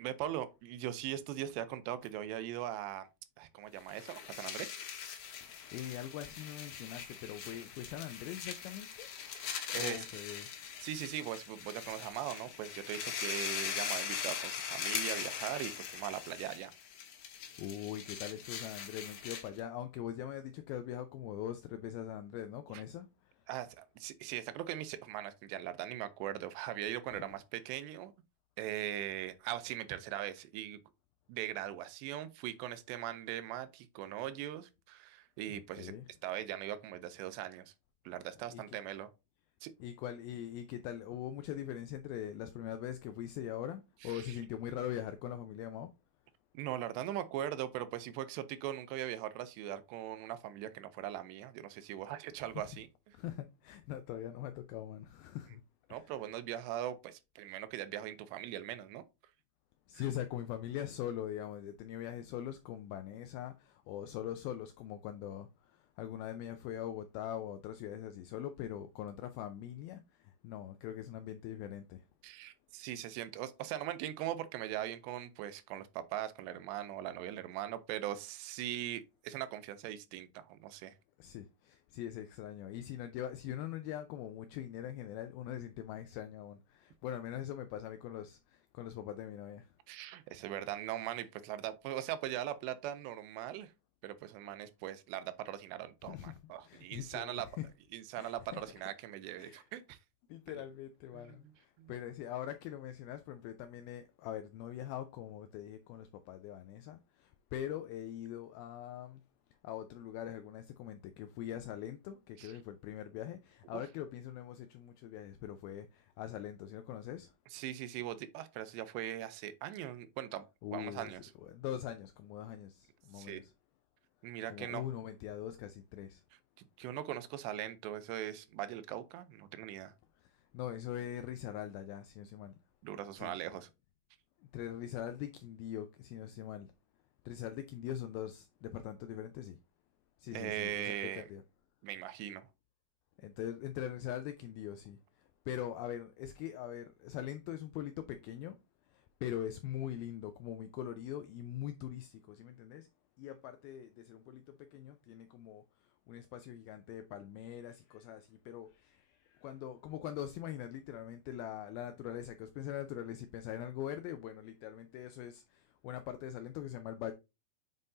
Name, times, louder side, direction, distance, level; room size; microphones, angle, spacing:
voice 1, 0.0-3.1 3.4-4.7 9.4-10.1 10.8-16.7 22.7-22.8 23.5-28.1 28.6-30.8 31.3-35.9 36.2-37.7 38.1-39.1 39.6-39.7 44.0-44.3 46.5-52.9 55.9-59.0 59.9-60.0 72.2-80.9 89.9-93.7 94.0-97.5 97.9-100.0 101.1-101.4 101.8-101.9 112.4-112.5 113.7-113.8 117.5-120.4 120.7-121.2 123.1-123.4 124.2-124.8 126.6-129.9 132.8-133.7 140.3-141.2 141.8-142.5, right 12 dB, 85° right, 2.9 m, -40 dB
sound 1, 3.8-19.6, left 8 dB, 70° left, 2.9 m, -41 dB
voice 2, 5.4-9.1 9.7-10.5 17.6-23.4 27.1-27.3 35.5-36.1 38.5-38.8 39.8-45.9 52.6-52.7 53.1-55.6 55.9-56.0 59.9-72.0 81.2-89.7 96.0-97.6 98.2-98.6 99.4-99.7 100.3-109.2 109.6-117.3 120.6-121.1 121.4-123.5 124.5-126.2 130.2-132.6 133.2-133.4 134.5-136.7 137.3-139.6 140.2-141.4 143.2-148.6 148.9-152.9 153.2-167.1, left 11 dB, 85° left, 2.1 m, -42 dB
7.7 x 5.4 x 2.7 m
omnidirectional pair, 4.9 m